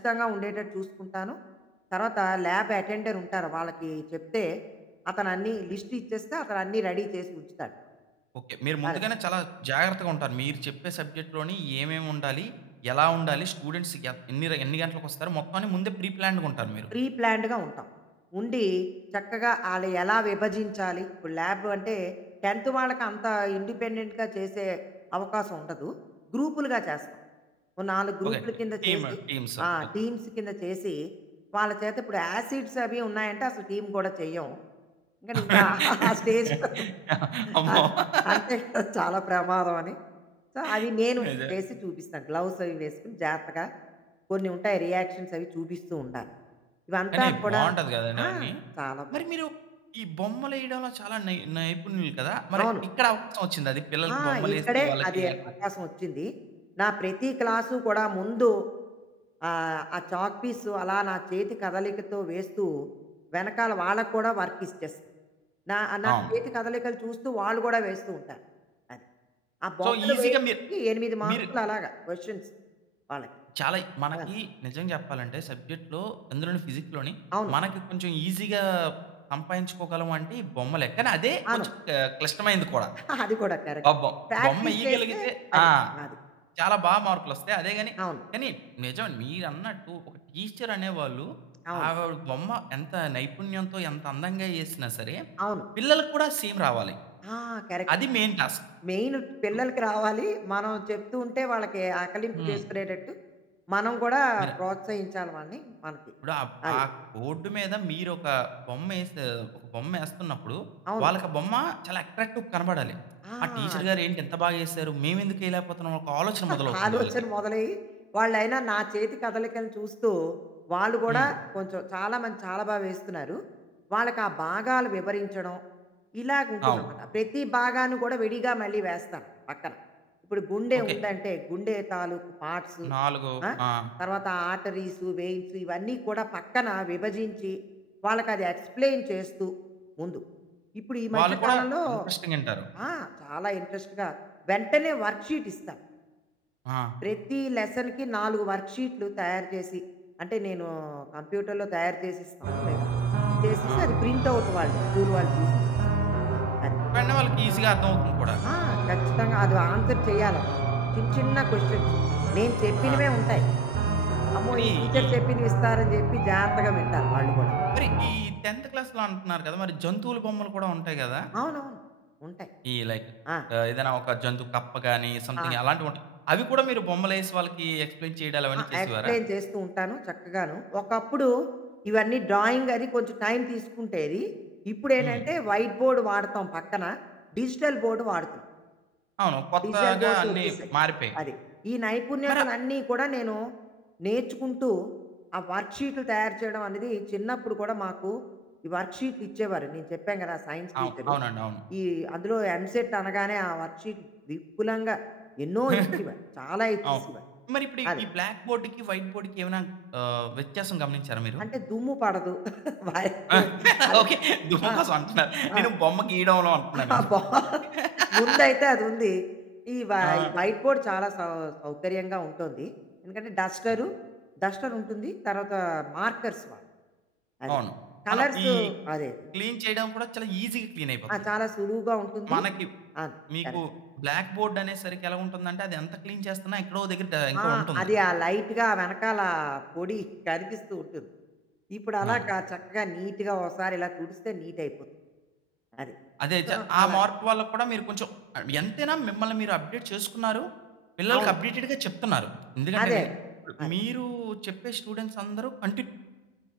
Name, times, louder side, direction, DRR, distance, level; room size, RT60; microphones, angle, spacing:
voice 1, 0.0-1.4 1.9-4.6 5.1-7.7 8.8-9.0 16.9-17.7 18.3-18.9 19.1-22.1 22.4-24.8 25.1-25.9 26.3-27.0 27.8-29.0 29.6-31.1 31.5-34.6 35.2-36.7 37.5-37.9 38.3-40.0 40.5-43.7 44.3-46.2 46.9-47.7 48.2-48.5 48.8-49.2 52.6-52.8 54.0-55.3 55.6-56.3 56.8-58.7 59.4-62.9 63.3-64.9 65.7-68.4 68.9-69.0 69.6-70.3 70.7-72.4 73.1-73.3 74.1-74.3 77.3-77.5 81.5-81.7 83.1-83.8 84.3-85.7 86.0-86.1 88.0-88.2 91.7-91.9 95.4-95.6 97.2-97.9 98.8-103.1 103.7-106.0 106.6-106.8 110.9-111.1 113.2-113.8 116.5-117.8 118.1-120.3 120.7-123.4 123.9-125.6 126.1-126.8 127.1-129.2 129.6-129.7 130.3-132.9 133.4-133.6 134.0-137.6 138.0-139.5 140.0-140.2 140.9-142.1 142.8-144.1 144.5-145.8 147.0-149.8 150.2-152.9 153.4-155.6 156.6-156.8 158.4-160.6 161.0-161.9 162.3-163.4 164.3-167.6 171.3-171.8 172.2-172.3 173.3-173.4 175.4-175.6 178.6-181.5 181.8-184.3 184.7-187.0 187.3-188.4 189.6-190.5 191.2-191.3 191.6-193.5 194.0-194.9 195.3-198.2 198.6-201.2 201.7-204.0 204.3-205.0 205.4-206.8 207.8-208.0 211.4-213.5 213.9-214.0 214.6-214.8 215.5-215.7 216.7-217.6 218.1-219.2 219.7-222.7 223.0-223.9 224.4-226.6 227.4-227.6 228.1-229.1 231.1-232.4 233.0-233.1 233.4-233.6 237.3-241.1 241.7-244.7 245.8-245.9 246.5-247.0 251.1-251.3 252.8-253.1 253.6-253.7, equal, 5° left, 11 dB, 0.3 m, -29 dB
voice 2, 8.5-12.5 12.8-16.9 28.2-28.4 28.8-29.7 35.3-36.1 36.4-38.4 40.6-40.9 41.2-41.5 47.1-48.6 49.1-49.5 49.9-52.7 53.0-55.4 66.0-66.3 69.8-70.5 71.2-71.5 73.6-77.1 77.5-78.9 79.3-81.6 81.9-82.9 83.8-84.1 84.4-85.9 86.6-87.9 88.3-90.0 90.3-91.3 91.7-95.3 95.8-96.9 97.9-98.6 102.3-102.6 104.4-104.5 106.2-109.5 109.7-110.6 111.0-112.9 113.4-117.1 121.1-121.3 126.6-126.8 130.8-130.9 132.8-133.9 141.1-142.6 146.7-146.9 153.7-153.9 156.9-158.4 162.8-163.0 164.5-165.1 167.7-171.3 172.6-173.0 173.5-175.9 176.3-179.2 185.0-185.2 189.2-191.1 192.3-192.5 200.7-201.6 205.7-205.9 206.8-207.0 207.5-211.4 213.3-217.1 217.7-218.4 220.0-220.3 227.5-227.7 228.1-228.7 229.3-231.3 232.3-232.7 233.3-233.7 234.0-237.9 242.0-242.2 246.2-248.1 248.3-250.5 251.0-252.3 252.6-253.1 253.6-255.8, right 11 dB, 65° right, 15 dB, 0.6 m, -28 dB
sound 1, 152.4-168.1, right 5 dB, 30° right, 1.1 m, -25 dB
14.0 x 8.9 x 3.1 m, 1.2 s
hypercardioid pair, 85°, 33 cm